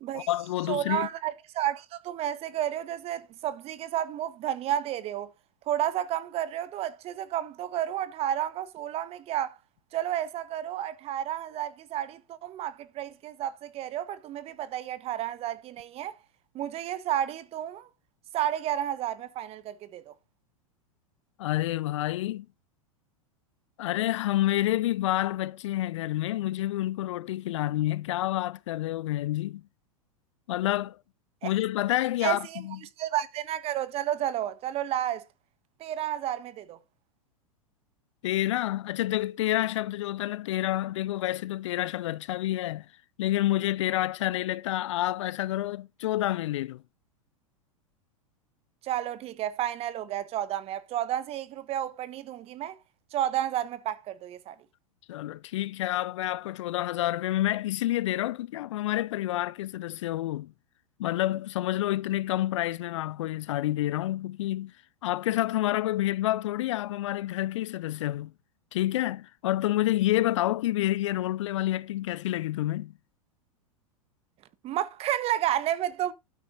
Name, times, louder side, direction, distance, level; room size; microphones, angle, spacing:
voice 1, 0.1-1.1 21.4-22.5 23.8-29.6 30.5-31.0 31.4-32.8 38.2-42.9 43.2-46.8 55.1-60.5 61.0-64.7 65.0-68.3 68.7-72.9, left 15 dB, 55° left, 0.5 m, -28 dB
voice 2, 0.7-5.3 5.7-9.6 9.9-16.2 16.5-17.9 18.3-20.1 31.4-31.5 32.2-35.2 35.8-36.8 48.8-52.8 53.1-54.6 74.6-76.1, right 11 dB, 35° right, 1.3 m, -31 dB
12.5 x 9.1 x 2.7 m
figure-of-eight pair, 90°, 18 cm